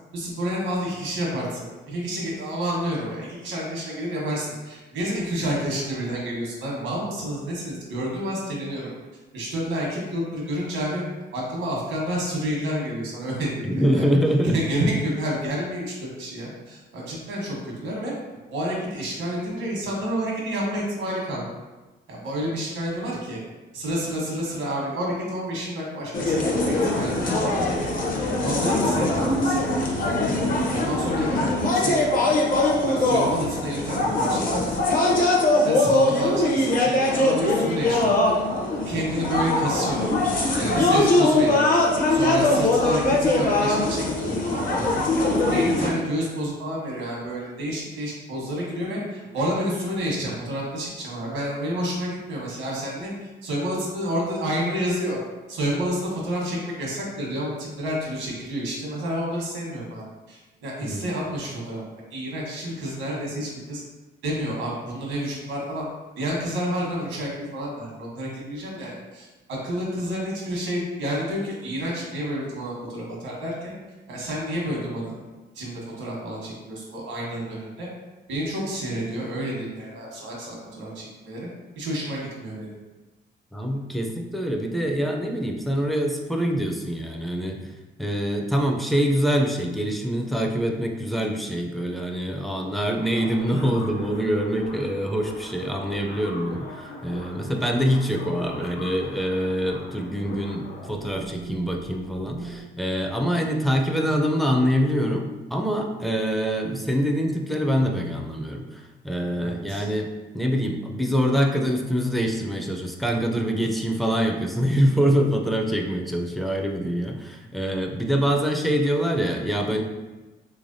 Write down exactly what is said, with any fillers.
Biz buraya en fazla iki kişi yaparsın. İki kişi git ama anlıyorum. Yani. İki kişi arkadaşına gelir yaparsın. Niye sen iki üç arkadaşına birden geliyorsun abi? Mal mısınız, nesiniz? Gördüğüm az teliniyorum. Üç dört erkek grupları görünce abi aklıma Afganlar, Suriyeliler geliyor sana öyle diyeyim. Gerek yok abi, gelmeyin üç dört kişi ya. Bak cidden çok kötüler ve o hareketi işgal edince insanların o hareketi yapma ihtimali kaldı. Yani böyle bir şikayeti var ki sıra sıra sıra sıra abi o hareketi on beş dakika başka bir şey yapıyor. Kendini böyle kasıyor. Göğüs bozukluğuna veriyor yani böyle değişik değişik pozlara giriyor ve orada ben üstümü değişeceğim, fotoğrafta çıkacağım abi. Ben, benim hoşuma gitmiyor mesela abi sen de soyunma odasında orada aynada yazıyor. Soyunma odasında fotoğraf çekmek yasaktır diyor ama tipler her türlü çekiliyor işte. Mesela onları sevmiyorum abi. Yani isteği atma şu fotoğrafta. İğrenç, şimdi kız neredeyse hiçbir kız demiyor abi bunda ne vücut var falan. Diğer kızlar var da üç aylık falan var. Onlara girmeyeceğim de yani. Akıllı kızların hiçbir şey yani diyor ki iğrenç niye böyle bir fotoğraf atar derken yani sen niye böyle bana cimde fotoğraf falan çekmiyorsun o aynanın önünde. Beni çok sinir ediyor, öyle değil yani. Saat saat fotoğraf çekmeleri. Hiç hoşuma gitmiyor benim. Ama kesinlikle öyle. Bir de ya ne bileyim sen oraya spora gidiyorsun yani. Hani e, tamam şey güzel bir şey. Gelişimini takip etmek güzel bir şey. Böyle hani aa, ner, neydim ne oldum onu görmek e, hoş bir şey. Anlayabiliyorum bunu. E, mesela bende hiç yok o abi. Hani e, dur gün gün fotoğraf çekeyim bakayım falan. E, ama hani takip eden adamı da anlayabiliyorum. Ama e, senin dediğin tipleri ben de pek anlamıyorum. E, yani ne bileyim biz orada hakikaten üstümüzü değiştirmeye çalışıyoruz. Kanka dur bir geçeyim falan yapıyorsun. Herif orada fotoğraf çekmeye çalışıyor. Ayrı bir dünya. E, bir de bazen şey diyorlar ya ya ben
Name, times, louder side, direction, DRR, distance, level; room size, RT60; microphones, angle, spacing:
voice 1, 0.1-8.9 9.3-11.0 11.3-14.1 14.4-18.1 18.5-21.5 22.1-23.4 23.7-27.8 28.4-29.7 30.7-32.3 32.8-35.1 35.6-38.2 38.8-40.1 40.5-41.8 42.1-45.0 45.5-53.1 53.4-55.2 55.5-61.8 62.1-63.8 64.2-65.9 66.2-73.7 74.1-75.1 75.5-77.9 78.3-81.5 81.7-82.7 109.4-109.9, equal, 80° right, -2 dB, 1.2 m, -29 dB
voice 2, 13.6-14.5 60.8-61.1 83.5-87.6 88.0-119.8, equal, ahead, 2 dB, 0.4 m, -25 dB
sound 1, 26.1-45.9, left 2 dB, 45° left, 0.7 m, -22 dB
sound 2, 92.9-102.6, left 1 dB, 80° left, 1.1 m, -40 dB
3.3 x 3.2 x 2.6 m, 1.2 s
cardioid pair, 90°, 20 cm